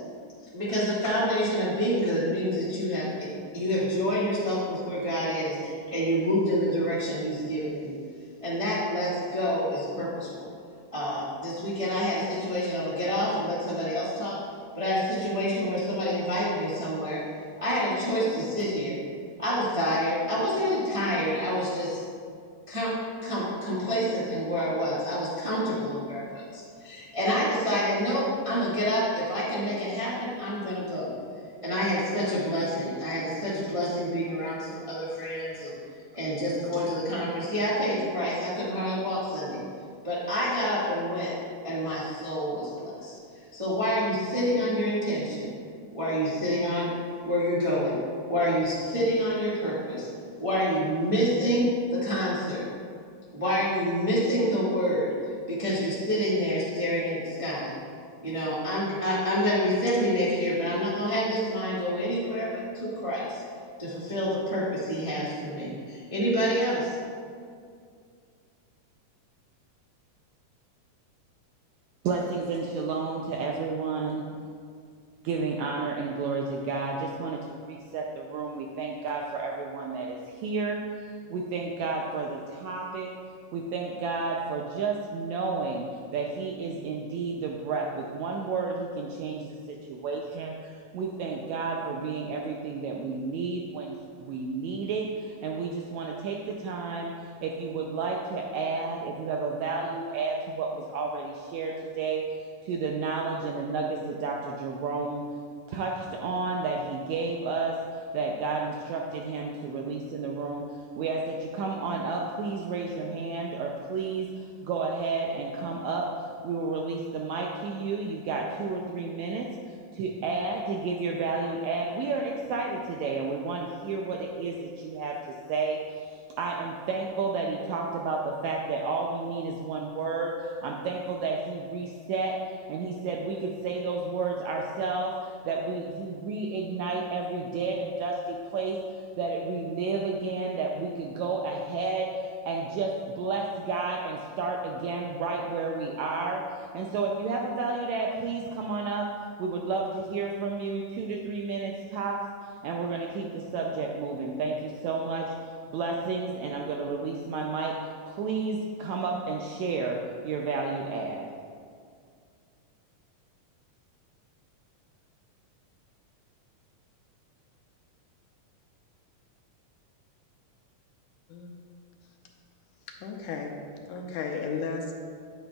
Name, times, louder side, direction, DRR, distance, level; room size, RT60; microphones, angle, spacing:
voice 1, 0.5-7.9 8.4-10.4 10.9-14.4 14.7-17.2 17.6-19.0 19.4-22.0 22.7-31.1 31.6-35.7 36.1-39.6 40.0-41.4 41.6-43.2 43.5-45.5 45.9-46.9 47.2-48.0 48.3-50.1 50.4-52.7 53.3-55.1 55.5-57.7 58.2-63.4 63.8-66.9, equal, 55° right, -9 dB, 0.3 m, -28 dB
voice 2, 72.0-74.3 75.2-83.1 83.5-85.9 86.1-102.2 102.6-105.2 105.7-116.1 116.4-119.5 119.9-132.4 132.7-149.1 149.4-152.2 152.6-155.3 155.7-157.8 158.1-160.0 160.2-161.3, right 4 dB, 80° right, 0 dB, 1.6 m, -31 dB
voice 3, 172.9-173.6 173.9-174.9, left 5 dB, 80° left, 3 dB, 2.1 m, -34 dB
9.1 x 8.7 x 2.3 m, 2.2 s
omnidirectional pair, 3.7 m